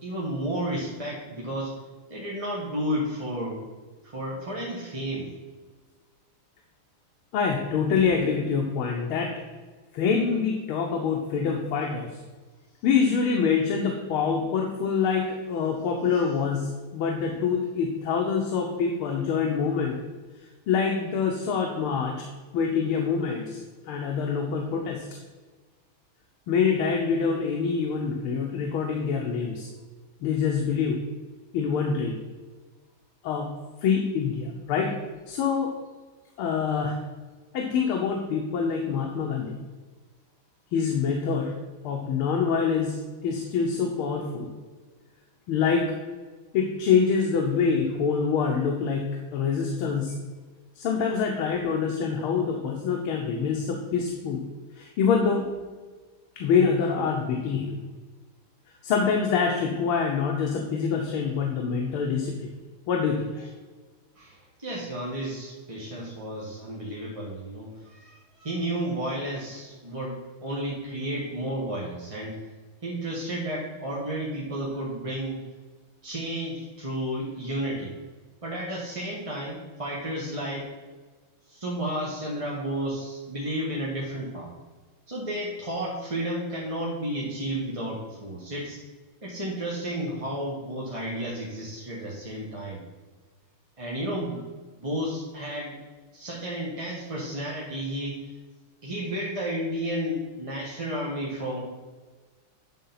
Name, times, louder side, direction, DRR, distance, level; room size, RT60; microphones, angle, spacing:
voice 1, 0.0-1.8 2.1-3.7 4.0-5.3 64.1-72.4 72.8-75.4 76.0-78.0 78.4-80.7 81.5-84.5 85.1-88.8 89.2-92.8 93.8-94.4 94.7-95.8 96.1-98.2 98.8-101.6, right 1 dB, 20° right, -5 dB, 0.9 m, -32 dB
voice 2, 7.3-9.3 9.9-12.1 12.8-20.0 20.7-22.2 22.5-23.6 23.9-25.1 26.5-29.7 30.2-31.0 31.5-32.2 33.2-33.5 33.8-34.9 35.3-35.7 36.4-37.0 37.5-39.6 40.7-41.5 41.8-44.5 45.5-45.9 46.5-49.0 49.3-50.1 50.8-54.4 54.8-55.5 56.4-57.8 58.8-62.5 62.9-63.5, left 6 dB, 80° left, 1 dB, 1.7 m, -25 dB
9.8 x 3.8 x 5.7 m, 1.3 s
omnidirectional pair, 2.4 m